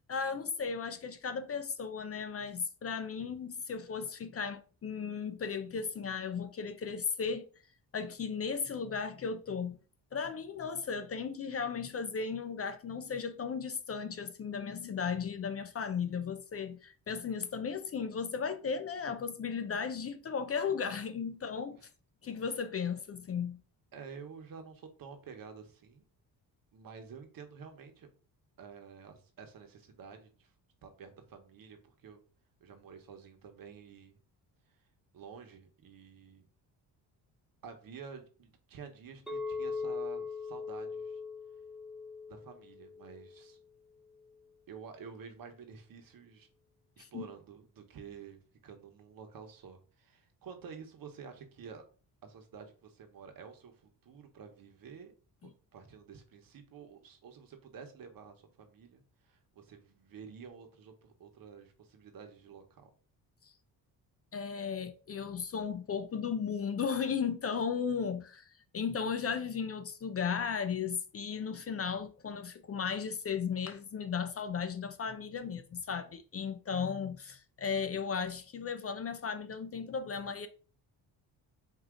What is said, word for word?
Ah, eu não sei, eu acho que é de cada pessoa, né? Mas para mim, se eu fosse ficar em um emprego que assim, ah, eu vou querer crescer aqui nesse lugar que eu tô. Para mim, nossa, eu tenho que realmente fazer em um lugar que não seja tão distante assim da minha cidade e da minha família. Você pensa nisso também assim, você vai ter, né, a possibilidade de ir para qualquer lugar. Então, o que que você pensa assim? É, eu já não sou tão apegado assim, mas eu entendo realmente é, as- essa necessidade de estar perto da família, porque eu, eu já morei sozinho também e longe, e havia, tinha dias que tinha essa saudades da família, mas eu, a- eu vejo mais benefícios explorando do que ficando num local só. Quanto a isso, você acha que a, a sociedade que você mora é o seu futuro para viver, o- partindo desse princípio, ou, ou se você pudesse levar a sua família, você veria outras, opor- outras possibilidades de local? É, eu sou um pouco do mundo, então Então, eu já vivi em outros lugares e no final, quando eu fico mais de seis meses, me dá saudade da família mesmo, sabe? Então, é, eu acho que levando a minha família não tem problema. E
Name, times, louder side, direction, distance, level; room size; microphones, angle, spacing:
voice 1, 0.1-7.5 7.9-9.8 10.1-21.9 22.2-23.6 47.0-47.3 63.4-63.5 64.3-80.5, left 6 dB, 35° left, 0.5 m, -35 dB
voice 2, 23.9-26.0 26.7-28.1 28.6-30.5 30.8-32.2 32.6-34.2 34.7-34.8 35.1-36.5 37.6-41.2 42.3-43.6 44.7-46.5 47.0-48.4 48.6-51.9 52.2-55.1 55.7-62.9, right 6 dB, 55° right, 1.1 m, -50 dB
Chink clink, 39.3-43.5, left 4 dB, ahead, 0.7 m, -40 dB
4.6 x 2.7 x 3.8 m
cardioid pair, 90°, 41 cm